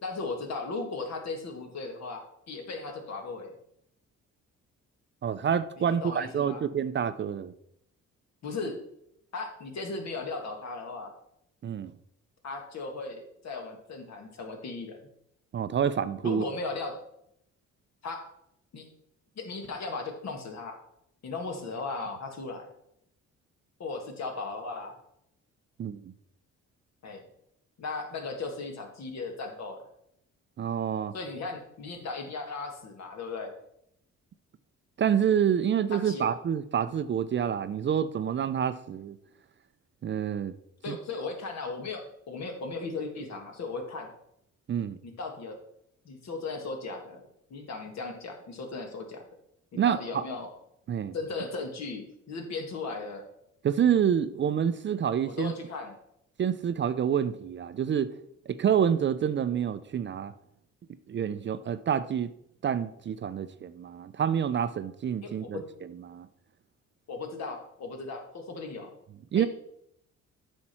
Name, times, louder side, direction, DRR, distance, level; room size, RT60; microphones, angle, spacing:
voice 1, 0.0-3.6 5.8-6.6 8.4-8.8 9.3-11.1 12.4-15.0 16.2-17.0 18.0-18.2 18.7-18.9 19.4-20.8 21.2-22.7 23.8-24.9 27.0-27.2 27.8-29.8 31.1-33.5 35.9-36.3 40.8-44.1 45.0-45.5 46.1-49.2 49.8-50.5 51.1-53.3 55.3-55.9 65.2-65.6 67.1-68.9 69.4-69.5, left 3 dB, 60° left, 4 dB, 1.8 m, -37 dB
voice 2, 5.2-7.5 11.6-11.9 15.5-16.5 25.8-26.1 30.6-31.1 35.0-39.2 40.0-40.5 40.9-41.0 44.7-45.0 49.7-50.2 50.9-51.1 53.6-55.5 56.4-58.1 58.5-60.3 61.1-62.3 62.6-66.3 69.3-69.5, right 8 dB, 40° right, 13 dB, 0.5 m, -28 dB
8.7 x 5.8 x 4.4 m, 0.75 s
cardioid pair, 90°, 30 cm